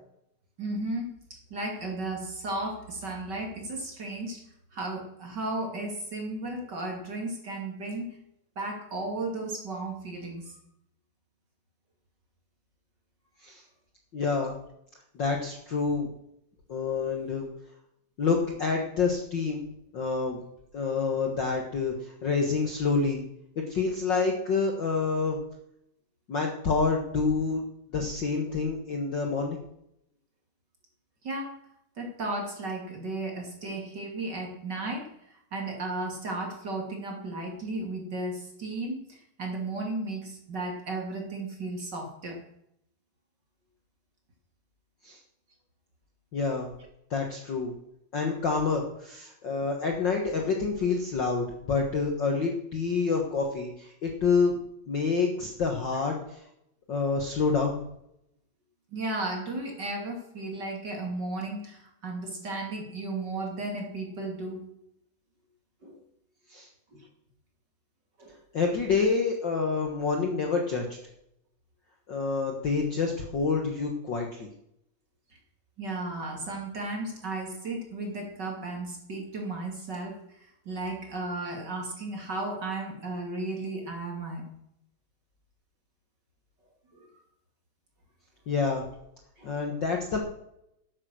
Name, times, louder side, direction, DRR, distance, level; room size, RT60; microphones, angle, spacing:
voice 1, 0.6-1.1 1.5-4.4 4.7-8.2 8.6-10.6 31.2-31.5 32.0-35.1 35.5-39.0 39.4-42.4 56.0-56.1 58.9-64.6 65.8-65.9 66.9-67.0 68.2-68.4 75.8-80.2 80.7-84.5 89.4-89.5, right 2 dB, 30° right, 1 dB, 2.6 m, -34 dB
voice 2, 14.1-14.5 15.1-16.1 16.7-17.5 18.2-19.7 19.9-20.4 20.7-23.2 23.7-25.4 26.3-27.6 27.9-29.6 45.0-45.2 46.3-46.7 47.1-47.7 48.1-54.6 54.9-56.4 56.9-57.8 66.5-66.7 68.5-70.8 72.1-74.5 88.5-88.8 89.4-90.2, left 4 dB, 80° left, 1 dB, 1.0 m, -27 dB
12.5 x 8.7 x 6.3 m, 0.78 s
omnidirectional pair, 4.3 m